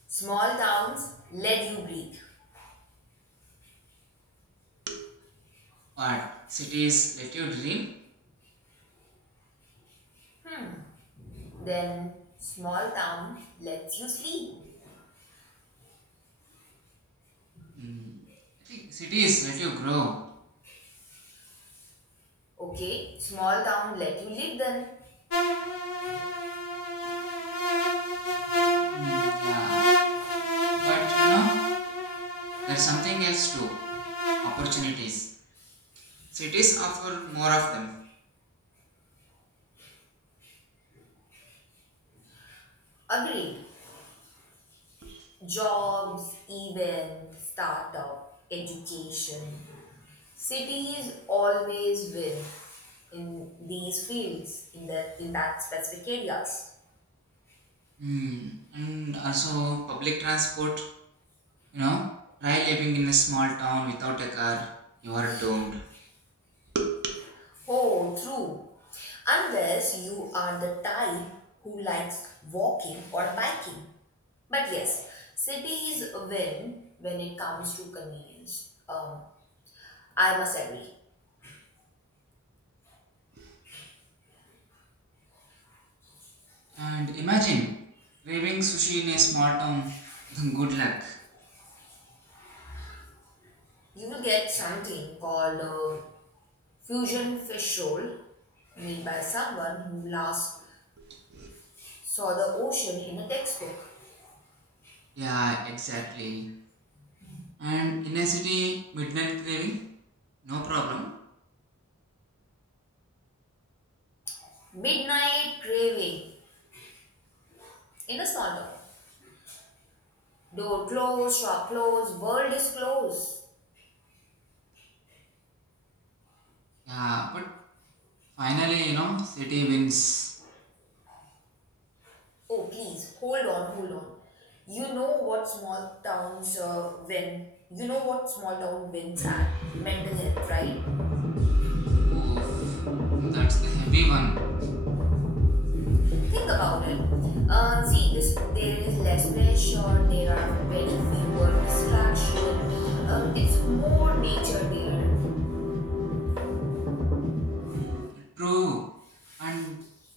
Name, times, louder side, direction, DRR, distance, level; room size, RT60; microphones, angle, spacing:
voice 1, 0.1-2.3 2.5-2.7 6.6-6.8 10.4-10.9 11.2-15.0 17.6-17.8 20.6-20.8 21.1-21.3 22.6-25.0 26.0-26.6 27.0-27.2 28.5-28.7 30.2-30.5 30.8-31.0 32.1-32.2 32.5-32.7 36.2-36.3 39.8-39.9 40.4-40.5 41.3-41.5 42.3-42.6 43.1-44.2 45.1-48.2 48.5-56.6 65.2-65.5 67.6-71.4 71.6-73.9 74.5-78.6 78.9-79.2 79.7-80.9 81.4-81.6 83.6-83.9 86.7-86.9 90.0-90.4 91.5-92.0 92.3-93.1 94.0-96.1 96.9-98.2 98.7-100.8 101.8-104.3 104.8-105.0 105.9-106.1 107.2-107.5 114.3-116.3 116.7-117.0 117.6-117.8 118.1-118.8 119.2-119.6 120.5-123.4 124.8-124.9 130.4-130.6 131.1-131.3 132.0-132.2 132.5-134.1 134.7-140.8 141.6-141.8 145.8-155.3 157.7-158.1 159.2-159.6, left 1 dB, 10° left, -2 dB, 0.4 m, -32 dB
voice 2, 6.5-7.9 17.8-18.3 18.7-20.2 28.8-29.9 30.8-31.6 32.7-33.7 34.4-35.3 36.3-37.9 45.0-45.2 58.0-60.9 61.7-62.1 62.4-64.7 65.0-65.8 66.7-67.1 83.4-83.5 86.8-87.7 88.2-89.9 90.3-91.2 101.0-101.5 105.2-106.5 107.6-109.8 110.4-111.1 126.9-127.5 128.4-130.3 142.0-142.8 143.2-144.7 157.7-158.9 159.4-159.9, right 3 dB, 50° right, 2 dB, 0.5 m, -28 dB
sound 1, 25.3-34.8, equal, 75° left, 0.6 m, -28 dB
sound 2, 139.2-158.0, left 1 dB, 20° right, 0.8 m, -25 dB
Piano, 144.0-156.2, left 1 dB, 75° right, 1.2 m, -38 dB
2.9 x 2.2 x 2.5 m, 0.78 s
head